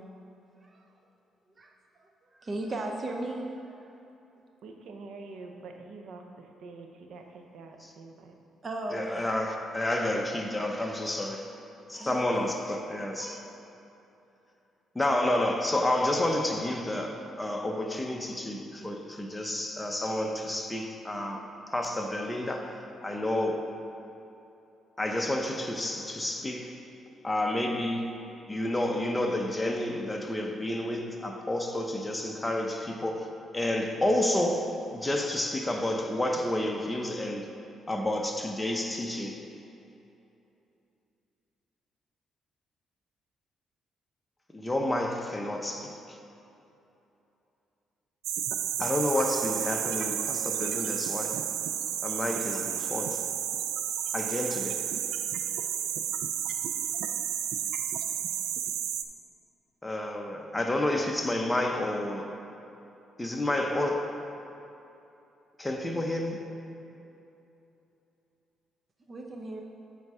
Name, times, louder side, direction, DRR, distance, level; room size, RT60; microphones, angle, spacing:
voice 1, 2.4-3.5 8.6-9.3 11.9-12.4 13.2-13.4 69.1-69.6, right 2 dB, 35° right, 2 dB, 0.8 m, -36 dB
voice 2, 4.6-8.4, right 3 dB, 75° right, 3 dB, 0.8 m, -46 dB
voice 3, 8.9-11.5 11.9-13.4 14.9-21.4 21.7-22.7 23.0-23.7 25.0-26.8 27.2-28.1 28.5-33.3 33.5-37.5 37.9-39.4 44.5-46.2 48.8-51.4 52.0-53.3 54.1-54.8 59.8-62.3 63.2-64.1 65.6-66.4, left 1 dB, 10° left, 2 dB, 0.9 m, -30 dB
sound 1, 48.2-59.0, right 9 dB, 90° right, 0.4 m, -31 dB
8.0 x 4.7 x 5.5 m, 2.9 s
cardioid pair, 90°, 0 cm